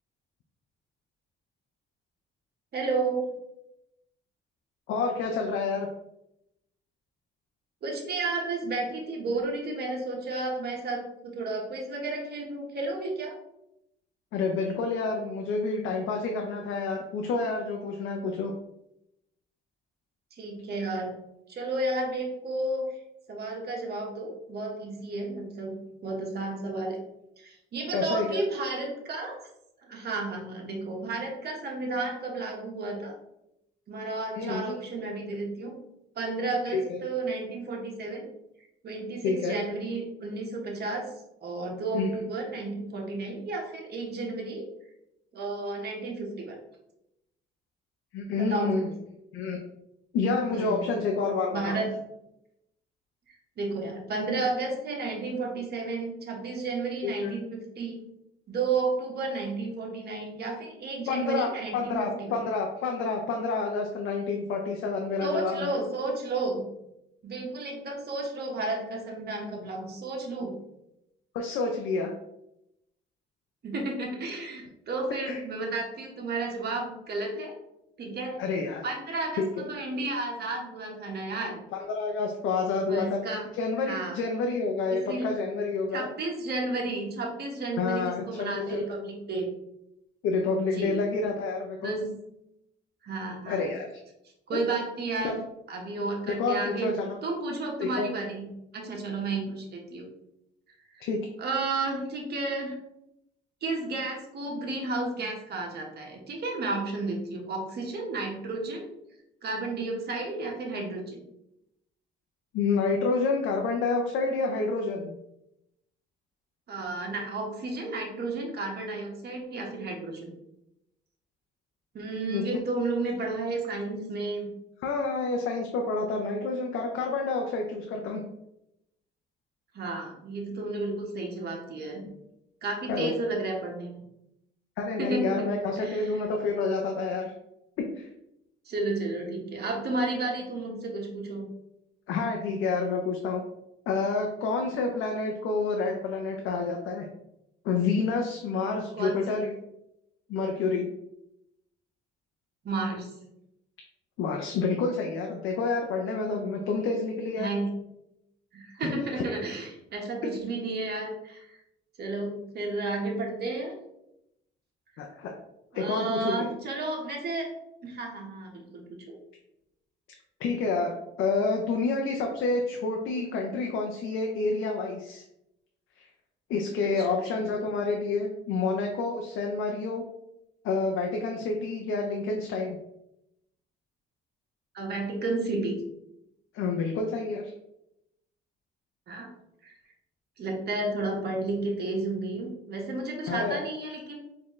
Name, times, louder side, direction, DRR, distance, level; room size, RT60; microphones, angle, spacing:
voice 1, 2.7-3.3 7.8-13.4 20.3-21.1 21.5-22.9 23.3-25.7 26.0-27.0 27.4-29.5 29.8-33.2 33.9-35.8 36.1-38.3 38.8-41.1 41.4-44.7 45.3-46.6 48.3-48.9 50.5-51.0 51.5-51.9 53.3-58.0 58.5-62.4 65.2-66.7 67.2-70.6 73.6-77.6 78.0-78.4 78.8-81.6 82.9-83.5 83.9-84.2 84.9-85.3 85.9-89.5 90.7-91.0 91.8-92.1 93.0-93.7 94.5-95.4 95.7-100.1 100.9-101.0 101.4-102.8 103.6-108.9 109.4-111.2 116.7-120.3 121.9-124.5 129.7-132.0 132.6-134.0 135.0-136.2 138.6-141.5 148.9-149.2 152.6-153.1 157.4-157.7 158.5-161.5 162.0-163.7 165.7-167.5 167.8-169.2 176.8-177.5 184.7-185.8 189.1-189.3 189.6-189.7 190.4-194.2, right 3 dB, 55° right, 0 dB, 1.1 m, -32 dB
voice 2, 4.9-5.9 14.3-18.5 27.9-28.4 34.4-34.8 36.7-37.0 39.2-39.6 41.9-42.1 48.1-48.9 49.3-49.6 50.1-51.8 57.0-57.3 61.1-65.8 71.3-72.1 75.3-75.4 78.4-78.8 79.4-79.7 81.7-86.1 87.8-88.9 90.2-91.9 93.5-93.9 94.5-94.6 95.2-95.3 96.3-97.1 97.8-98.1 101.0-101.2 112.5-115.1 122.3-122.4 124.8-128.2 132.9-133.1 134.8-137.3 137.9-138.1 142.1-143.4 143.9-147.1 147.6-149.5 150.3-150.9 154.2-157.5 158.8-159.0 165.0-165.3 165.7-166.5 170.4-175.2 176.0-176.1 176.5-180.0 180.6-182.8 186.5-187.5 193.3-193.6, left 4 dB, 85° left, 1 dB, 0.5 m, -29 dB
4.2 x 2.7 x 3.1 m, 0.82 s
cardioid pair, 90°, 20 cm